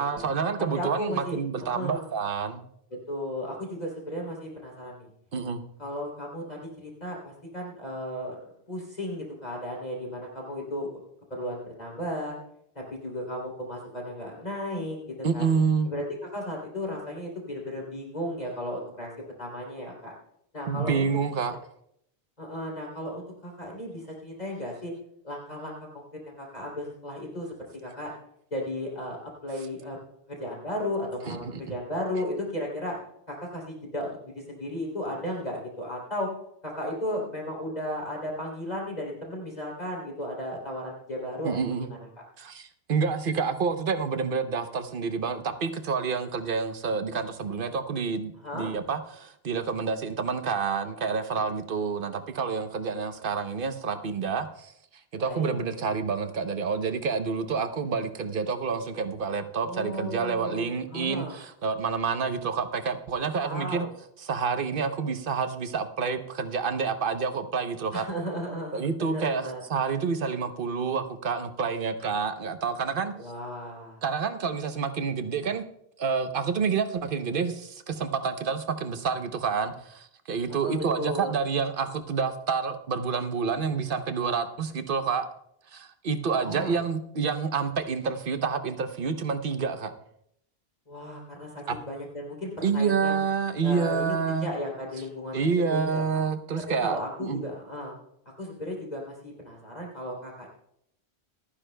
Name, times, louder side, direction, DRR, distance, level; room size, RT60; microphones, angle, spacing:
voice 1, 0.0-2.6 5.3-5.6 15.2-15.9 20.7-21.6 31.3-31.7 41.4-41.9 42.4-54.7 55.1-63.9 64.2-68.1 68.7-73.1 74.0-75.6 76.0-85.3 85.7-89.9 91.7-91.8 92.6-94.5 95.3-97.4, right 5 dB, 60° right, 9 dB, 1.0 m, -28 dB
voice 2, 0.7-1.4 1.7-2.1 3.1-5.1 5.8-11.0 11.3-12.4 12.7-15.5 15.8-16.0 16.3-19.1 19.4-20.1 20.5-21.1 22.4-24.9 25.2-28.1 28.5-30.0 30.3-33.0 33.3-36.3 36.6-41.6 41.9-42.1 48.4-48.7 55.2-55.5 59.6-61.4 63.3-63.9 67.9-69.6 73.2-74.0 80.5-81.3 86.3-86.8 90.9-93.3 93.6-95.4 95.7-96.0 96.8-97.9 98.4-100.5, left 1 dB, 40° left, -2 dB, 3.2 m, -35 dB
28.0 x 9.9 x 2.2 m, 0.73 s
omnidirectional pair, 1.1 m